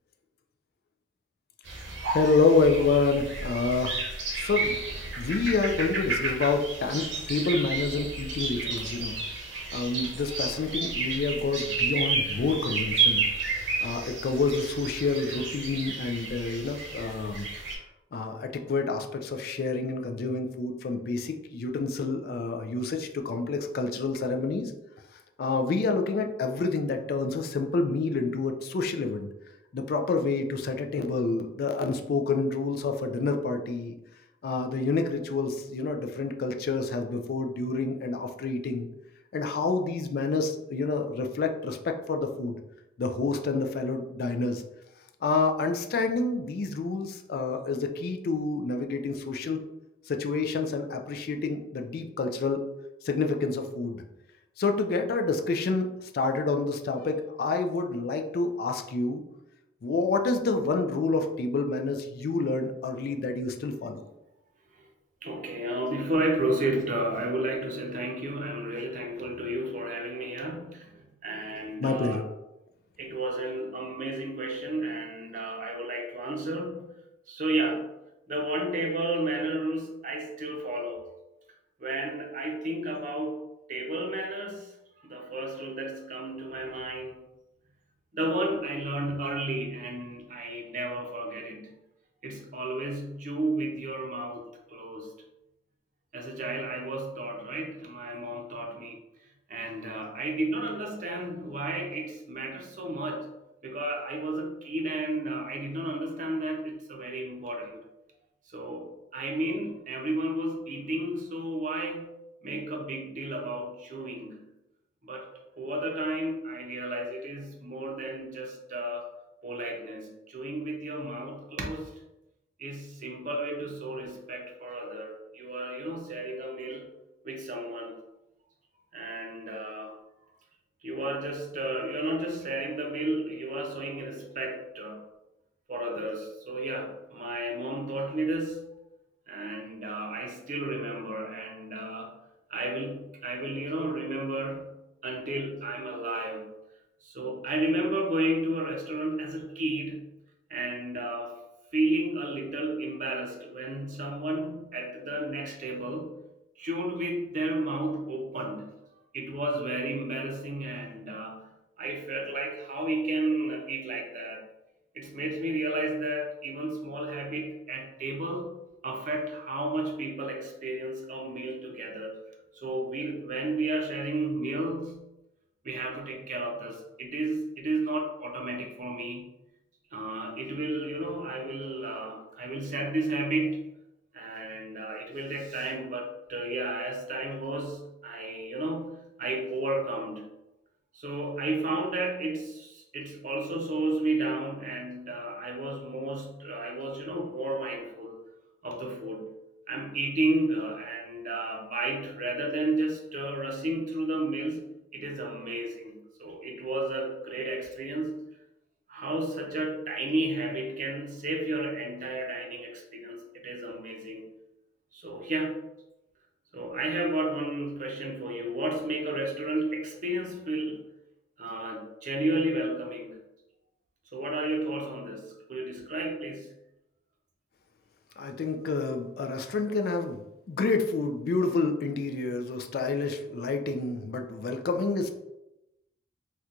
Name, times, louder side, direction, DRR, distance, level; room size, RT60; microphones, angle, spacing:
sound 1, 1.6-17.8, right 4 dB, 85° right, 0.8 m, -31 dB
voice 1, 2.1-4.0 4.4-4.8 5.2-9.4 9.7-13.2 13.8-17.5 18.1-24.7 25.4-29.3 29.7-33.9 34.4-38.9 39.3-42.6 43.0-44.6 45.2-49.6 50.1-52.6 53.0-54.0 54.6-59.2 59.8-64.0 71.8-72.2 228.2-230.2 230.5-235.1, left 3 dB, 55° left, 6 dB, 0.3 m, -28 dB
voice 2, 65.2-72.2 73.0-76.9 77.3-77.9 78.3-81.0 81.8-83.4 83.7-84.7 85.0-87.2 88.1-91.8 92.2-95.1 96.1-99.0 99.5-103.3 103.6-107.8 108.5-112.1 112.4-114.5 115.0-115.3 115.6-119.0 119.4-122.0 122.6-126.9 127.2-128.0 128.9-129.9 130.8-135.0 135.7-138.6 139.3-142.2 142.5-144.7 145.0-146.5 147.0-150.1 150.5-151.4 151.7-156.2 156.6-158.7 159.1-161.5 161.8-164.4 164.9-168.5 168.8-172.2 172.5-175.0 175.6-179.4 179.9-183.6 184.1-190.3 190.9-198.2 198.6-199.3 199.7-204.6 204.9-208.2 208.9-214.2 214.9-215.6 216.5-220.8 221.4-223.2 224.1-226.5 228.2-228.3, right 1 dB, 45° right, 1 dB, 0.6 m, -32 dB
4.2 x 2.2 x 2.5 m, 0.92 s
head